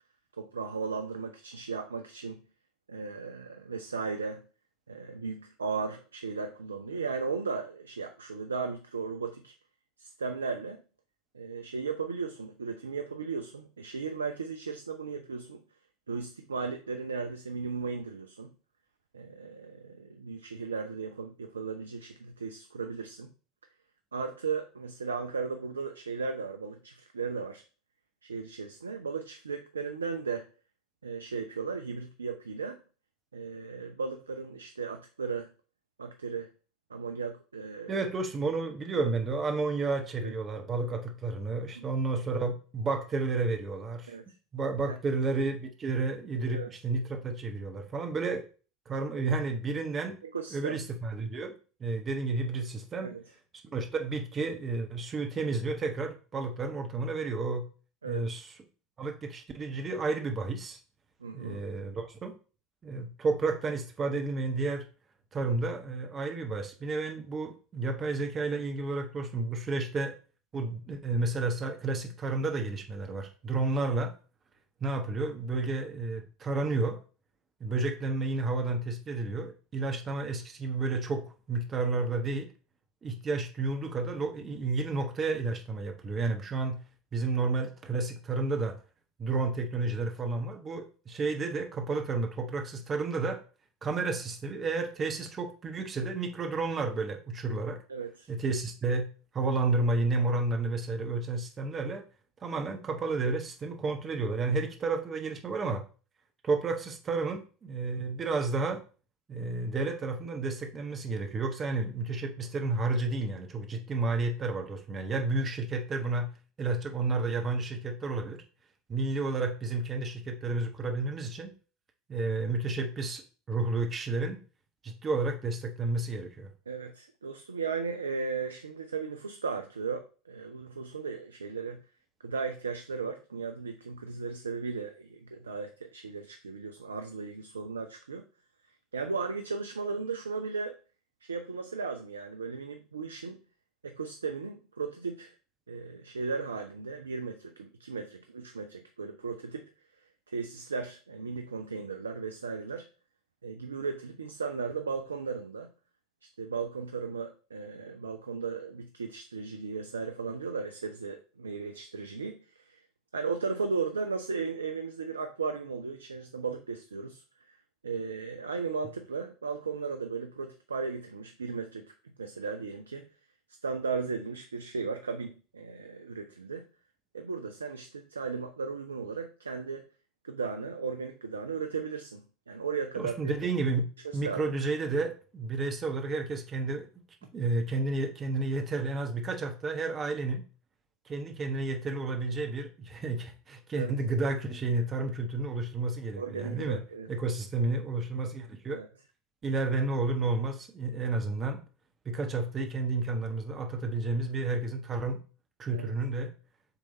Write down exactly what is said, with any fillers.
toprağı havalandırmak için, şey yapmak için e, vesaire e, büyük ağır şeyler kullanılıyor. Yani onu da şey yapmış oluyor. Daha mikro robotik sistemlerle e, şey yapabiliyorsun, üretimi yapabiliyorsun. E, şehir merkezi içerisinde bunu yapıyorsun. Lojistik maliyetleri neredeyse minimuma indiriyorsun. E, büyük şehirlerde de yap yapılabilecek şekilde tesis kurabilirsin. Artı mesela Ankara'da burada şeyler de var, balık çiftlikleri de var şehir içerisinde. Balık çiftliklerinden de e, şey yapıyorlar, hibrit bir yapıyla. E, balıkların işte atıkları, bakteri, amonyak... E... Evet dostum, onu biliyorum ben de. Amonyağa çeviriyorlar balık atıklarını. İşte ondan sonra bakterilere veriyorlar. Evet. Ba bakterileri bitkilere yedirip evet. işte nitrata çeviriyorlar falan. Böyle yani birinden ekosistem. Öbür istifade ediyor. E, dediğim gibi hibrit sistem. Evet. Sonuçta bitki e, suyu temizliyor, tekrar balıkların ortamına veriyor. O evet. e, su, balık yetiştiriciliği ayrı bir bahis hı hı. E, dostum. E, topraktan istifade edilmeyen diğer tarımda e, ayrı bir bahis. Bir de ben bu yapay zeka ile ilgili olarak dostum bu süreçte bu e, mesela klasik tarımda da gelişmeler var. Dronlarla ne yapılıyor? Bölge e, taranıyor. Böceklenme yine havadan tespit ediliyor. İlaçlama eskisi gibi böyle çok miktarlarda değil. İhtiyaç duyulduğu kadar ilgili noktaya ilaçlama yapılıyor. Yani şu an bizim normal klasik tarımda da drone teknolojileri falan var. Bu şeyde de kapalı tarımda, topraksız tarımda da kamera sistemi. Eğer tesis çok büyükse de mikro dronlar böyle uçurularak evet. e, tesiste havalandırmayı, nem oranlarını vesaire ölçen sistemlerle tamamen kapalı devre sistemi kontrol ediyorlar. Yani her iki tarafta da gelişme var ama topraksız tarımın e, biraz daha e, devlet tarafından desteklenmesi gerekiyor. Yoksa yani müteşebbislerin harcı değil yani. Çok ciddi maliyetler var dostum. Yani ya büyük şirketler buna el açacak, onlar da yabancı şirketler olabilir. Milli olarak bizim kendi şirketlerimizi kurabilmemiz için e, müteşebbis ruhlu kişilerin ciddi olarak desteklenmesi gerekiyor. Evet dostum, yani e, şimdi tabii nüfus da artıyor. E, bu nüfusun da şeyleri, gıda ihtiyaçları var. Dünyada da iklim krizleri sebebiyle gıda şeyleri çıkıyor, biliyorsun, arzla ilgili sorunlar çıkıyor. Yani bu Ar-Ge çalışmalarında şuna bile şey yapılması lazım yani. Böyle mini, bu işin ekosisteminin prototip e, şeyler halinde bir metreküp, iki metreküp, üç metreküp böyle prototip tesisler, yani mini konteynerler vesaireler e, gibi üretilip insanlar da balkonlarında işte balkon tarımı, e, balkonda bitki yetiştiriciliği vesaire falan diyorlar ya, sebze meyve yetiştiriciliği. Yani o tarafa doğru da nasıl ev, evimizde bir akvaryum oluyor, içerisinde balık besliyoruz. Ee, aynı mantıkla balkonlara da böyle prototip hale getirilmiş bir metreküplük mesela diyelim ki standartize edilmiş bir şey var, kabin e, üretildi. E burada sen işte talimatlara uygun olarak kendi gıdanı, organik gıdanı üretebilirsin. Yani oraya kadar. Dostum dediğin gibi mikro lazım. Düzeyde de bireysel olarak herkes kendi e, kendini kendine yeterli, en az birkaç hafta her ailenin kendi kendine yeterli olabileceği bir kendi gıda şeyini, tarım kültürünü oluşturması gerekiyor. Yani değil mi? Evet. Ekosistemini oluşturması gerekiyor. Evet. İleride ne olur ne olmaz en azından birkaç haftayı kendi imkanlarımızla atlatabileceğimiz bir herkesin tarım kültürünün de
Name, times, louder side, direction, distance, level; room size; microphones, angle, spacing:
voice 1, 0.4-2.5 2.9-4.5 4.9-9.5 10.0-10.8 11.3-15.6 16.1-18.5 19.1-23.3 24.1-27.6 28.2-30.5 31.0-32.8 33.3-35.5 36.0-36.5 36.9-38.0 39.0-39.1 40.2-40.3 41.8-42.0 44.1-44.2 44.9-45.0 46.5-46.7 50.2-50.8 53.0-53.2 58.0-58.3 61.2-61.6 97.9-98.3 126.7-131.8 132.2-138.2 138.9-140.8 141.3-143.4 143.8-145.3 145.7-149.7 150.3-152.9 153.4-155.7 156.4-162.8 163.1-167.6 167.8-171.9 172.2-173.1 173.6-176.6 177.1-179.8 180.2-183.3 184.0-184.5 193.7-193.9 196.2-197.1 198.7-198.9 205.7-205.9, right 5 dB, 85° right, 0.4 m, -36 dB
voice 2, 37.9-44.1 44.5-48.4 48.9-50.2 50.5-53.1 53.7-57.6 58.0-58.5 59.0-60.8 61.3-62.3 62.8-64.8 65.3-70.1 70.5-74.1 74.8-77.0 77.6-82.5 83.0-86.8 87.1-88.7 89.2-93.4 93.8-97.8 98.3-99.1 99.3-102.0 102.4-105.8 106.4-108.8 109.3-116.3 116.6-118.4 118.9-121.5 122.1-123.2 123.5-124.4 124.8-126.5 183.0-183.9 184.1-186.9 187.3-190.4 191.1-196.8 197.1-198.8 199.4-201.6 202.0-205.2 205.6-206.3, right 3 dB, 30° right, 1.2 m, -31 dB
6.9 x 3.4 x 4.0 m
figure-of-eight pair, 75°, 0 cm